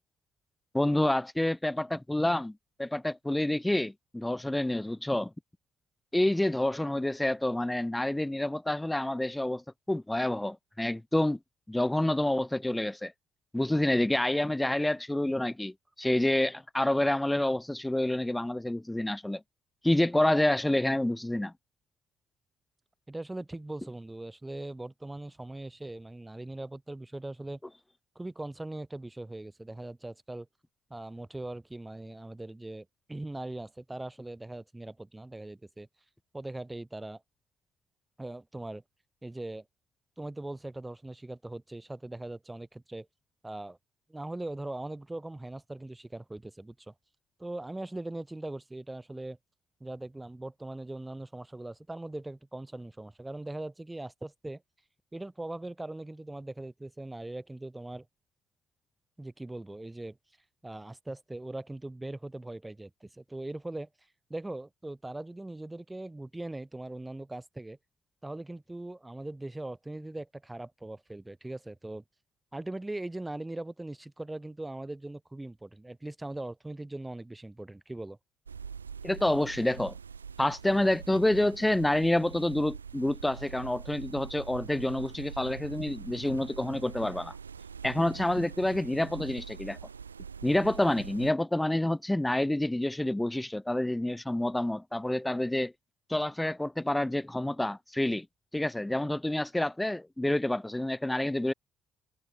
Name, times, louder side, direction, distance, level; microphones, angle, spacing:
voice 1, 0.7-5.3 6.1-11.4 11.7-13.1 13.5-19.4 19.8-21.5 79.0-79.9 80.4-87.3 87.8-89.8 90.4-95.7 96.1-98.3 98.5-101.5, left 1 dB, 10° left, 0.4 m, -28 dB
voice 2, 23.1-27.6 28.1-30.5 30.9-35.9 36.3-37.2 38.2-38.8 39.2-39.6 40.2-43.1 43.4-43.8 44.1-46.9 47.4-49.4 49.8-54.6 55.1-58.1 59.2-60.2 60.6-63.9 64.3-67.8 68.2-72.0 72.5-78.2, right 2 dB, 15° right, 1.0 m, -40 dB
sound 1, 78.5-91.3, right 6 dB, 90° right, 0.7 m, -44 dB
figure-of-eight pair, 45°, 0 cm